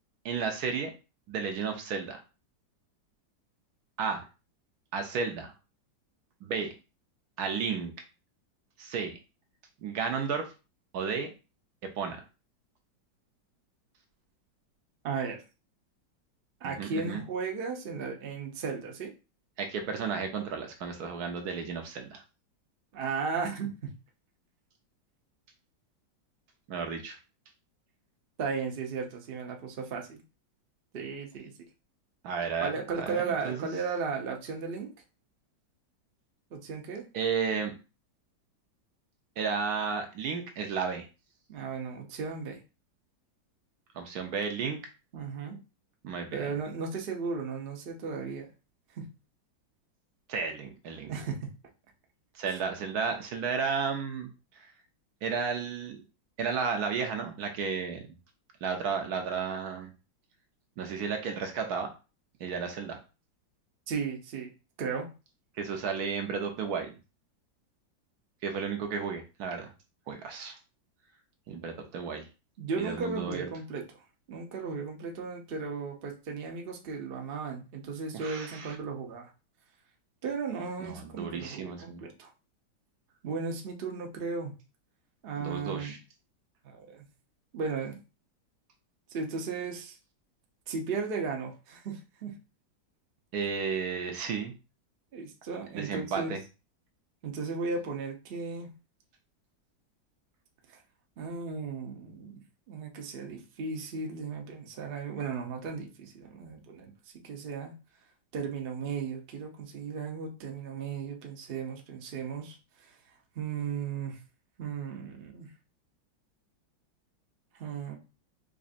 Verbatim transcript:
En la serie The Legend of Zelda. A. A Zelda. B. A Link. C. Ganondorf. O D. Epona. A ver, ¿a Ujú, quién ujú. juegas en, la- en Zelda, sí? ¿A qué personaje controlas cuando estás jugando The Legend of Zelda? Ah, Mejor dicho. está bien, sí es cierto, sí me la puso fácil. Sí, sí, sí. A ver, a ¿Cuál, ver, cuál- a cuál era ver, la, cuál era entonces. la, la opción de Link? ¿Opción qué? eh, Era Link es la B. Ah, bueno, opción B. Opción B, Link. Ajá. Muy Pero no, bien. no estoy seguro, no, no sé todavía. Sí, el Link, el Link. Zelda, Zelda, Zelda era, mm, era, el- era la, la vieja, ¿no? La que, la otra, la otra, no sé si la que él rescataba. Ella era Zelda. Sí, sí, creo. Que eso sale en Breath of the Wild. Que fue lo único que jugué, la verdad. Juegas. El Breath of the Wild. Yo Y del nunca lo mundo jugué abierto. completo. Nunca lo jugué completo, pero pues tenía amigos que lo amaban. Entonces yo de vez en cuando lo jugaba. Pero no, es No, como que lo jugué durísimo ese. completo. Bueno, es mi turno, creo. Dos, Ah, dos. a ver. Bueno, sí, entonces, si pierde, gano. Eh, sí, ¿Listo? Entonces, desempate. entonces voy a poner que... ah, una que sea difícil, déjame pensar algo. Bueno, no, no tan difícil, vamos a poner así que sea término medio. Quiero conseguir algo término medio, pensemos, pensemos. Mm, mm, mm.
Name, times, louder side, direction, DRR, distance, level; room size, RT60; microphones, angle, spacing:
voice 1, 0.2-0.9 1.3-2.2 4.0-4.3 4.9-5.5 6.4-6.7 7.4-7.9 8.8-9.2 9.8-10.5 10.9-11.3 12.0-12.2 16.6-17.2 19.6-22.2 26.7-27.2 32.2-32.7 33.0-33.7 37.1-37.7 39.4-41.1 43.9-44.8 46.0-46.5 50.3-51.1 52.3-54.7 55.2-56.0 56.4-58.0 58.6-59.9 60.8-61.9 62.4-63.0 65.5-66.9 68.4-69.7 70.1-70.6 71.5-72.3 72.8-73.4 78.1-78.8 80.8-82.0 85.4-86.0 93.3-94.5 95.7-96.4, right 5 dB, 70° right, 4 dB, 1.0 m, -33 dB
voice 2, 15.0-15.4 16.6-19.1 22.9-23.9 28.4-30.2 30.9-31.5 32.6-34.9 36.5-37.1 41.5-42.6 45.1-45.6 46.3-48.5 48.9-49.1 51.1-51.5 63.9-64.5 64.8-65.1 72.6-79.3 80.2-82.3 83.2-84.5 85.2-85.9 86.6-87.0 87.5-88.0 89.1-90.0 90.7-92.4 95.1-96.3 97.2-98.7 100.7-100.8 101.2-102.4 102.7-106.9 107.2-107.7 108.3-112.9 113.4-114.2 114.6-115.5 117.5-118.0, right 5 dB, 90° right, 1 dB, 0.5 m, -35 dB
5.0 x 2.5 x 2.5 m, 0.30 s
omnidirectional pair, 2.1 m